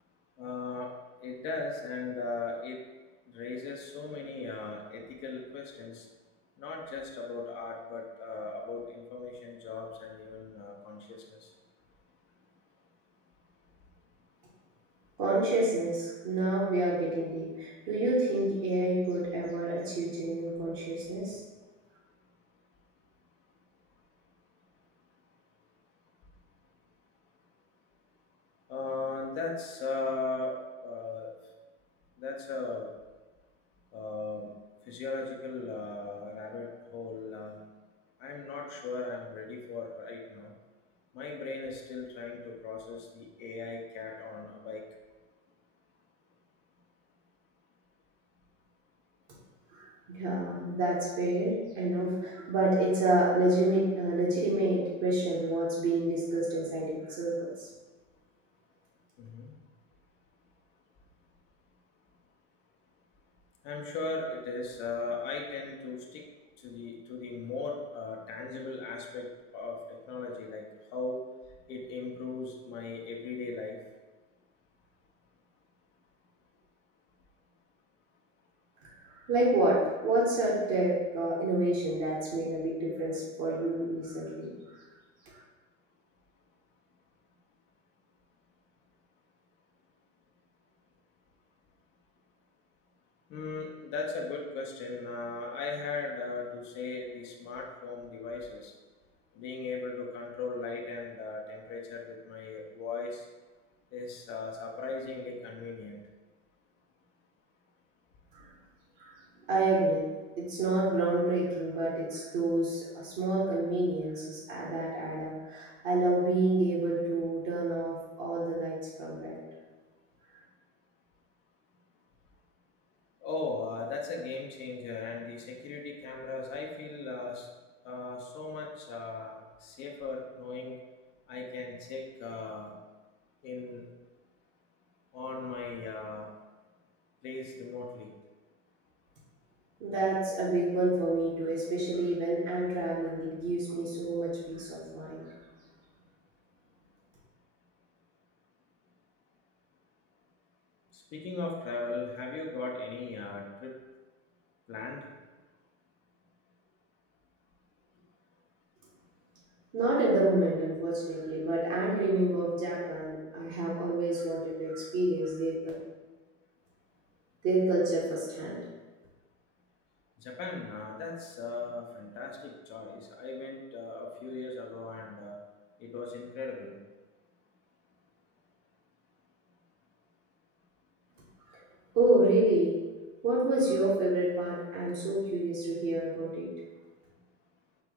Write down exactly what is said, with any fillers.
Uh, it does, and uh, it raises so many uh, ethical questions, not just about art, but uh, about information, jobs, and even uh, consciousness. Consciousness. Now we are getting deep. Do you think A I could ever achieve genuine consciousness? Uh, that's uh, uh, that's a uh, physiological uh, rabbit hole. Um, I'm not sure I'm ready for right now. My brain is still trying to process the A I cat on a bike. Yeah, that's fair enough, but it's a legitimate, uh, legitimate question what's being discussed in scientific circles. Mhm. I'm sure it is. Uh, I tend to stick to the to the more uh, tangible aspect of technology, like how it improves my everyday life. Like what? What's a tech uh, innovation that's made a big difference for you recently? Hmm, that's a good question. Uh, I had uh, to say the smart home devices, being able to control light and uh, temperature with my voice is uh, surprisingly convenient. I agree. It's not groundbreaking, but it's those uh, small conveniences uh, that add up. I love being able to turn off all the lights from bed. Oh, uh, that's a game changer. And the security cameras, I feel uh, s- uh, so much uh, safer knowing I can check uh, in on my uh, place remotely. That's a big one for me too, especially when I'm traveling. It gives me so much peace of mind. Speaking of travel, have you got any uh, trip planned? Not at the moment, unfortunately, but I'm dreaming of Japan. I have always wanted to experience their, cul- their culture firsthand. Japan, uh, that's a fantastic choice. I went uh, a few years ago and uh, it was incredible. Oh, really? What was your favorite part? I'm so curious to hear about it.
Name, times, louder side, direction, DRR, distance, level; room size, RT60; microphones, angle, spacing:
voice 1, 0.4-0.9 1.2-2.8 3.3-6.1 6.6-11.5 28.7-30.6 30.8-31.3 32.2-32.9 33.9-34.5 34.9-37.6 38.2-40.5 41.1-44.8 59.2-59.5 63.6-66.2 66.6-69.3 69.5-70.6 70.9-71.2 71.7-73.8 93.3-98.7 99.3-103.2 103.9-106.0 123.2-127.5 127.8-130.8 131.3-132.8 133.4-133.8 135.1-136.3 137.2-138.1 150.9-153.7 154.7-155.1 170.2-175.4 175.8-176.7, left 4 dB, 20° left, 0 dB, 0.3 m, -38 dB
voice 2, 15.2-21.4 49.7-57.7 79.3-84.5 85.3-85.4 108.3-108.4 109.0-109.1 109.5-110.0 110.4-119.4 139.8-145.3 159.7-165.5 167.4-168.6 181.9-182.7 183.2-186.5, right 1 dB, 45° right, -5 dB, 1.4 m, -29 dB
4.6 x 2.9 x 3.4 m, 1.2 s
hypercardioid pair, 120°, 40 cm